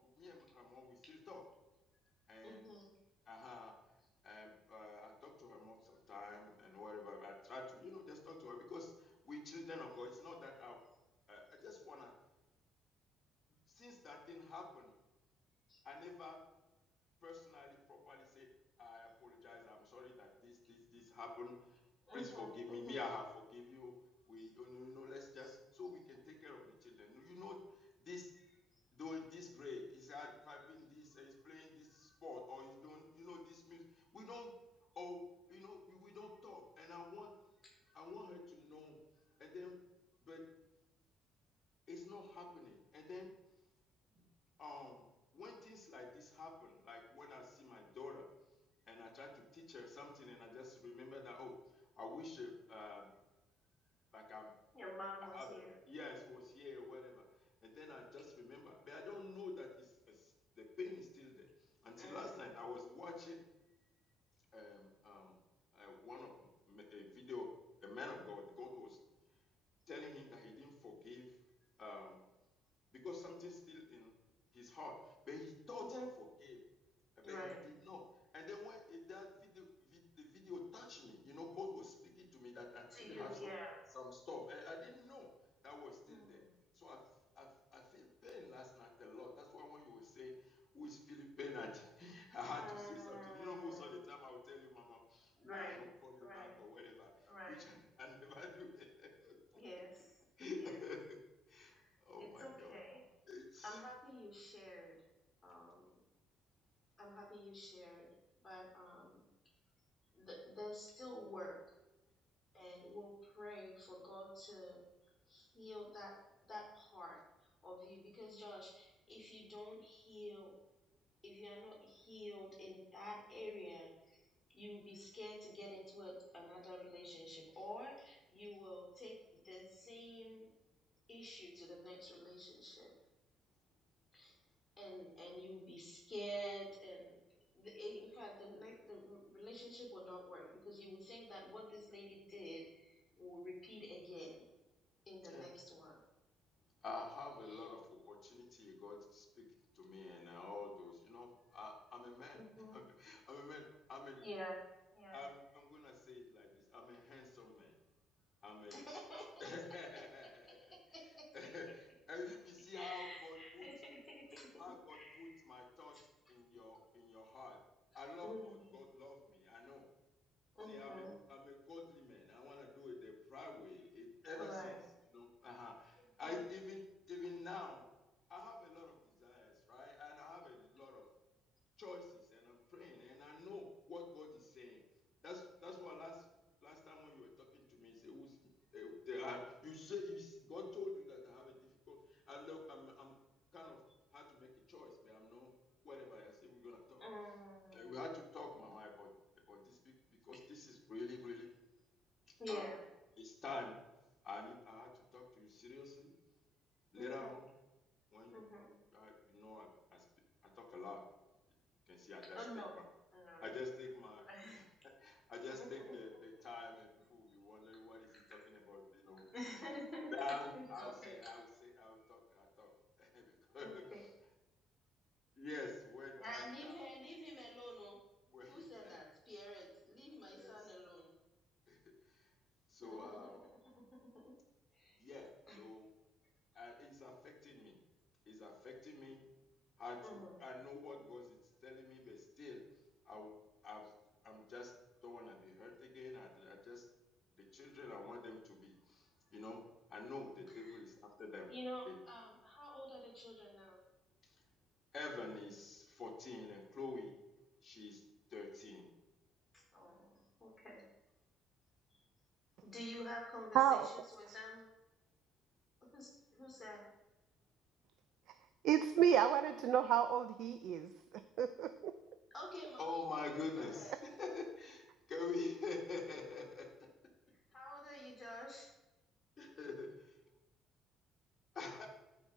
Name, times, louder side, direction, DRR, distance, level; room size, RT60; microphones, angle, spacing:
voice 1, 0.2-1.4 2.3-2.7 3.3-3.8 4.2-10.8 11.3-12.1 13.7-14.9 15.8-16.4 17.2-18.5 18.8-21.8 22.1-23.9 24.3-28.3 28.9-34.5 35.0-35.2 35.5-37.3 37.9-39.0 39.4-39.8 40.2-40.4 41.9-43.3 44.1-44.3 44.6-45.1 45.3-48.2 48.9-53.1 54.1-54.5 55.3-55.6 55.9-57.2 57.6-63.4 64.5-65.4 65.7-66.3 66.7-67.5 67.8-69.0 69.9-71.3 71.8-72.2 72.9-74.1 74.5-76.6 77.2-78.0 78.3-83.5 83.9-85.3 85.6-86.4 86.7-87.0 87.4-99.4 100.4-101.2 101.5-101.7 102.1-102.8 103.3-103.8 145.2-145.5 146.8-147.8 148.1-149.4 149.7-152.4 152.7-154.2 155.1-157.7 158.4-158.8 159.4-160.7 161.3-163.7 164.6-165.9 166.3-167.6 167.9-169.9 170.7-171.0 171.3-174.8 175.1-176.8 177.1-177.9 178.3-181.0 181.8-184.8 185.2-186.2 186.6-188.4 188.7-191.6 191.9-193.1 193.5-193.8 194.1-195.5 195.8-197.0 197.7-199.1 199.4-201.5 202.5-202.7 203.2-203.8 204.2-206.1 206.9-207.4 208.1-208.4 208.9-210.0 210.6-211.0 211.9-212.4 213.4-214.6 215.0-219.3 220.1-222.7 223.0-223.8 225.4-226.7 228.3-229.0 230.3-230.6 231.7-231.8 232.1-232.3 232.7-233.4 235.0-235.8 236.5-237.8 238.3-239.2 239.8-242.6 243.1-243.3 243.6-243.9 244.2-244.7 245.0-246.8 247.3-249.6 249.9-251.5 251.9-252.0 254.2-254.4 254.9-257.1 257.6-258.0 258.3-258.9 272.8-276.7 279.4-279.9 281.6-281.9, left 3 dB, 30° left, -2 dB, 2.1 m, -50 dB
voice 2, 2.4-2.9 15.7-15.8 22.1-23.0 24.4-24.5 25.4-25.6 31.1-31.2 31.8-32.1 37.6-37.9 54.7-55.8 62.0-62.5 75.8-76.1 77.2-77.7 82.9-83.8 86.1-86.5 92.6-94.1 95.4-95.8 96.2-96.6 97.3-97.7 99.5-100.2 100.6-100.8 101.7-103.1 103.6-104.9 105.4-106.0 107.0-108.1 108.4-109.2 110.1-111.8 112.5-114.8 115.3-120.5 121.2-124.3 124.5-130.5 131.1-132.9 134.1-134.4 134.8-137.2 137.5-144.5 145.1-146.0 147.5-147.7 152.3-152.8 154.2-155.2 158.7-159.5 160.5-161.3 162.7-165.5 165.9-166.0 168.2-168.7 170.5-171.2 174.3-174.8 176.2-176.4 197.0-197.9 202.4-202.8 207.0-207.3 208.3-208.8 212.3-212.8 213.1-213.6 214.3-214.7 215.5-215.9 217.6-217.7 218.0-218.6 219.3-221.3 223.6-224.0 226.2-228.0 228.5-231.1 232.8-234.3 234.7-235.0 235.5-235.6 240.0-240.4 250.5-250.8 251.5-253.8 259.5-260.9 261.9-262.0 262.6-264.7 265.8-266.9 272.3-273.2 273.5-274.0 277.3-278.7, left 1 dB, 15° left, -1 dB, 4.0 m, -51 dB
voice 3, 263.6-263.9 268.6-271.9, right 9 dB, 70° right, 11 dB, 0.4 m, -32 dB
12.5 x 4.8 x 5.4 m, 1.0 s
cardioid pair, 145°, 0 cm